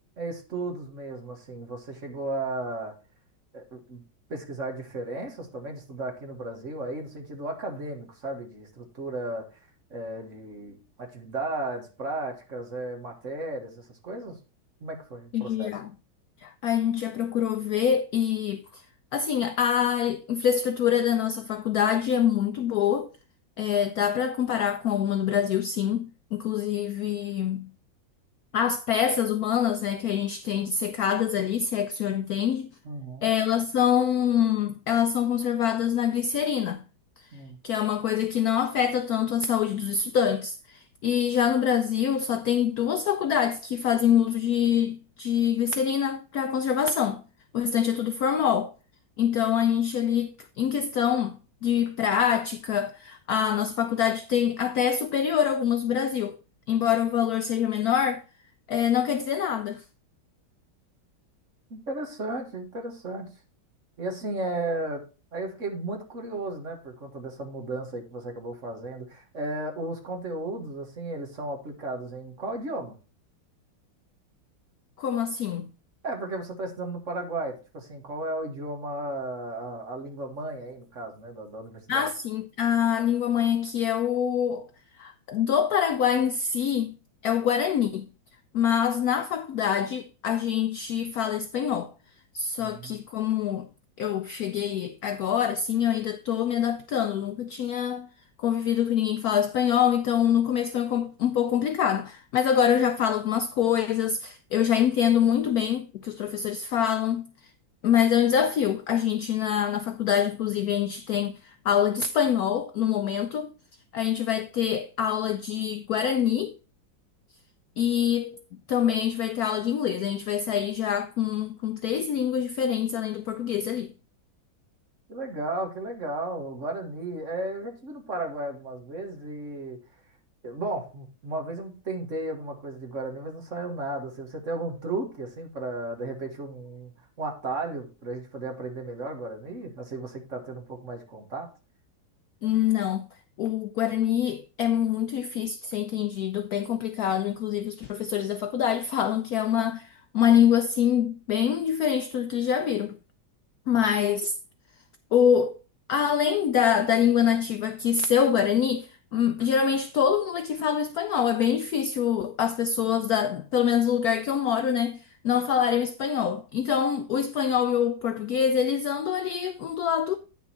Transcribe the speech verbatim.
É estudos mesmo, assim. Você chegou a eh, pesquisar diferenças também de estudar aqui no Brasil, aí no sentido acadêmico, sabe? De estrutura, eh, de atividades, práticas, eh, matérias, essas coisas? Como é que foi o E processo? a gente já procurou ver e, assim, a infraestrutura da nossa faculdade é muito boa. É, dá para comparar com alguma do Brasil, sim. Inclusive, as peças humanas, né, que a gente tem dissecadas ali, se é que o senhor entende, Uhum. elas são, elas são conservadas na glicerina, Uhum. que é uma coisa que não afeta tanto a saúde dos estudantes. E já no Brasil, só tem duas faculdades que fazem uso de, de glicerina para conservação. O restante é tudo formol. Então, a gente ali, em questão de prática, a nossa faculdade tem até superior a algumas do Brasil. Embora o valor seja menor, é, não quer dizer nada. Interessante, interessante. E assim, é... aí eu fiquei muito curioso, né, por conta dessa mudança aí que você acabou fazendo. É, os conteúdos, assim, eles são aplicados em qual idioma? Como assim? É, porque você está estudando no Paraguai. Tipo assim, qual é o idioma, a, a língua mãe aí, no caso, né, da, da Ah, universidade? sim. A língua mãe aqui é o do Paraguai em si é o Guarani, mas na faculdade a gente fala espanhol. Só que Uhum. como eu cheguei agora, assim, eu ainda tô me adaptando. Nunca tinha convivido com ninguém que fala espanhol, então no começo foi um com- um pouco complicado. Mas agora eu já falo algumas coisas, eu já entendo muito bem o que os professores falam. Mas é um desafio. A gente, na, na faculdade, inclusive, a gente tem aula de espanhol no momento. A gente vai ter aula de Guarani e também a gente vai ter aula de inglês. A gente vai sair já com, com três línguas diferentes além do português ali. Que legal, que legal. O Guarani. É, eu já estive no Paraguai algumas vezes e bom, uma vez eu tentei alguma coisa de Guarani, mas não saiu nada. Se você tem algum truque, assim, para, de repente, um, um atalho para a gente poder aprender melhor Guarani? Assim, você que está tendo um pouco mais de contato. Não. O Guarani é muito difícil de ser entendido, bem complicado. Inclusive, os professores da faculdade falam que é uma, uma língua, assim, bem diferente de tudo que eles já viram. Mas O, além da, da língua nativa aqui ser o Guarani, hum, geralmente todo mundo aqui fala o espanhol. É bem difícil as pessoas, da, pelo menos no lugar que eu moro, né, não falarem o espanhol. Então, o espanhol e o português, eles andam ali um do lado.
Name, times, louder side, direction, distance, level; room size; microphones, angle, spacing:
voice 1, 0.2-2.9 3.5-4.0 4.3-9.4 9.9-14.3 14.8-15.7 32.8-33.3 37.3-37.6 61.7-63.3 64.0-65.0 65.3-72.9 76.0-82.1 92.6-93.0 125.1-129.8 130.4-136.9 137.2-141.5 153.7-153.8, right 2 dB, 40° right, 1.6 m, -34 dB
voice 2, 15.3-15.9 16.4-18.8 19.1-23.1 23.6-27.7 28.5-32.7 33.2-36.8 37.6-47.2 47.5-48.7 49.2-56.4 56.7-58.2 58.7-59.8 75.0-75.7 81.9-84.7 85.0-87.0 87.2-88.1 88.5-91.9 92.3-93.7 94.0-98.1 98.4-107.3 107.8-113.5 113.9-116.5 117.8-118.4 118.7-123.9 142.4-143.1 143.4-153.0 153.7-154.3 155.1-155.6 155.9-170.2, left 9 dB, 85° left, 0.8 m, -25 dB
9.3 x 6.2 x 4.2 m
omnidirectional pair, 2.2 m